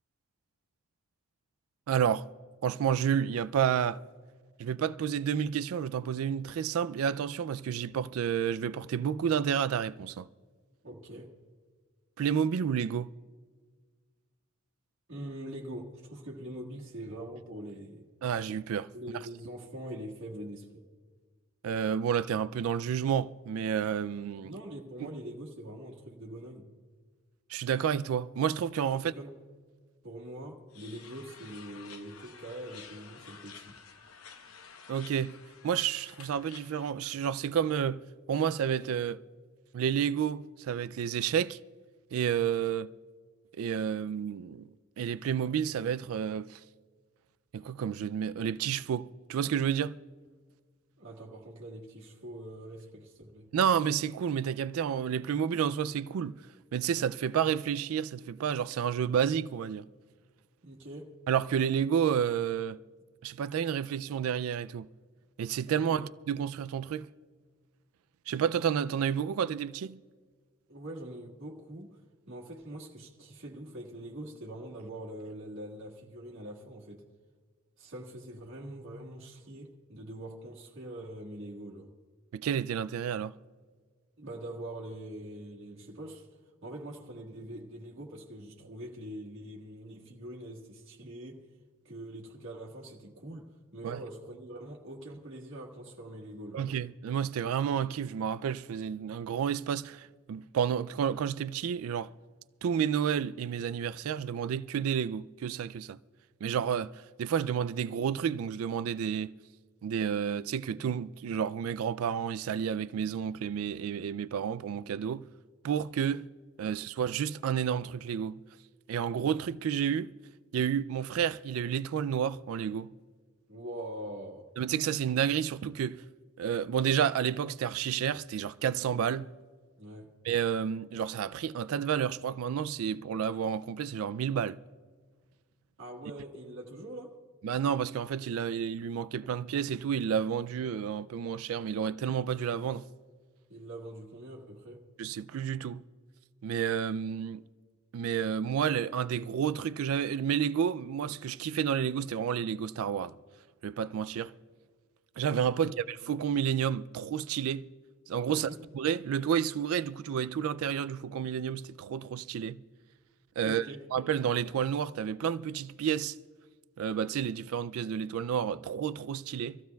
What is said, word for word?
Alors, franchement, Jules, il y a pas. Je vais pas te poser deux mille questions, je vais t'en poser une très simple. Et attention, parce que j'y porte, euh, je vais porter beaucoup d'intérêt à ta réponse, hein. Ok. Playmobil ou Lego? Hum, Lego. Je trouve que Playmobil, c'est vraiment pour les, Ah, j'ai eu peur. les, les Merci. enfants et les faibles d'esprit. Euh, bon, là, t'es un peu dans le jugement, mais euh, Non, les, pour moi, les Lego, c'est vraiment un truc de bonhomme. je suis d'accord avec toi. Moi, je trouve qu'en en En fait, fait, pour moi, les Lego, c'est les T K et les Playmobil, c'est le petit. ok. Moi, je trouve ça un peu différent. Je- Genre, c'est comme, euh, pour moi, ça va être euh, les Lego, ça va être les échecs, et euh, et euh, et les Playmobil, ça va être euh, et quoi comme jeu de merde? Euh, Les petits chevaux. Tu vois ce que je veux dire? Attends, par contre, là, les petits chevaux, euh, respect, s'il te plaît. Non, mais c'est cool, mais t'as capté, en- les Playmobil en soi, c'est cool. Mais tu sais, ça te fait pas réfléchir, ça te fait pas, genre, c'est un jeu basique, on va dire. Ok. Alors que les Lego, euh, je sais pas, t'as une réflexion derrière et tout. Et c'est tellement un kiff Ouais. de construire ton truc. Je sais pas, toi, t'en as, t'en as eu beaucoup quand t'étais petit? Ouais, j'en ai eu beaucoup. Mais en fait, moi, ce que je kiffais de ouf avec les Lego, c'était vraiment d'avoir le- la, la- la figurine à la fin, en fait. Ça me faisait vraiment, vraiment chier de devoir construire euh, mes Lego, genre. Mais quel était l'intérêt alors? Bah, d'avoir les, les- je sais pas. je- En fait, moi, je prenais des, des des Lego parce que je trouvais que les, les, les figurines, elles étaient stylées, que les trucs à la fin, c'était cool. Mais genre, Ouais. je prenais vraiment aucun plaisir à construire mes Lego, Ok. genre. Moi, c'était vraiment un kiff. Je me rappelle, je faisais un grand espace. Pendant, quand, quand j'étais petit, genre, tous mes Noëls et mes anniversaires, je demandais que des Lego. Que ça, que ça. Mais genre, euh, des fois, je demandais des gros trucs. Donc, je demandais des, des, euh, tu sais, que tout, genre, mes grands-parents, ils s'allient avec mes oncles et mes, et, et mes parents pour mon cadeau. Pour que, euh, ce soit juste un énorme truc Lego. Et en gros truc que j'ai eu, il y a eu, mon frère, il a eu l'étoile noire en Lego. Wow. Non, mais tu sais que ça, c'est une dinguerie, surtout que, euh, bon, déjà, à l'époque, c'était archi cher, c'était genre quatre cents balles. Ouais. Mais, euh, genre, ça a pris un tas de valeur. Je crois que maintenant, c'est, pour l'avoir en complet, c'est genre mille balles. Ah ouais, et il l'a toujours, là? Bah non, parce qu'en fait, il, a- il lui manquait plein de pièces et tout, il l'a vendu euh, un peu moins cher, mais il aurait tellement pas dû la vendre. Il l'a vendu combien, à peu près? Je sais plus du tout. Mais, euh, mais euh, moi, le- un des gros trucs que j'avais, mes Lego, moi, ce que je kiffais dans les Lego, c'était vraiment les Lego Star Wars. Je vais pas te mentir. J'avais un pote qui avait le Faucon Millenium, trop stylé. En gros, ça Mhm. s'ouvrait, le toit il s'ouvrait, du coup tu voyais tout l'intérieur du Faucon Millenium, c'était trop trop stylé. Euh, Ok. je me rappelle dans l'étoile noire, t'avais plein de petites pièces, euh, bah, tu sais, les différentes pièces de l'étoile noire, trop trop stylé.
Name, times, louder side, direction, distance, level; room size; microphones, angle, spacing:
voice 1, 1.9-2.3 2.6-4.0 4.6-10.3 12.2-13.1 18.2-18.9 21.6-24.5 25.0-25.1 27.5-29.1 34.9-35.4 35.6-39.2 39.7-41.6 42.1-42.9 43.6-44.7 45.0-46.6 47.5-50.0 53.5-56.4 56.7-59.9 61.3-62.8 63.2-64.9 65.4-67.1 68.3-70.0 82.3-83.3 93.8-94.0 96.5-102.1 102.6-106.0 106.4-109.3 109.8-115.3 115.6-116.2 116.6-118.4 118.9-120.1 120.5-122.9 124.6-126.0 126.4-129.3 130.3-134.6 137.4-142.9 145.0-145.8 146.4-147.4 147.9-153.2 153.6-154.3 155.2-157.7 158.1-162.6 163.4-166.2 166.8-169.6, right 8 dB, 80° right, 0.3 m, -30 dB
voice 2, 10.8-11.3 15.1-18.1 18.9-20.8 24.4-26.7 29.0-29.3 30.0-33.8 51.0-53.5 60.6-61.1 65.7-66.1 70.7-72.0 72.3-77.1 77.8-81.9 84.2-86.3 86.6-91.5 91.8-96.7 123.5-124.5 129.8-130.2 135.8-137.2 143.5-144.8 155.5-155.9 158.3-158.6 163.4-163.9, right 1 dB, 65° right, 1.6 m, -43 dB
sound 1, 30.7-36.9, left 6 dB, 80° left, 0.9 m, -51 dB
25.5 x 15.0 x 2.3 m
head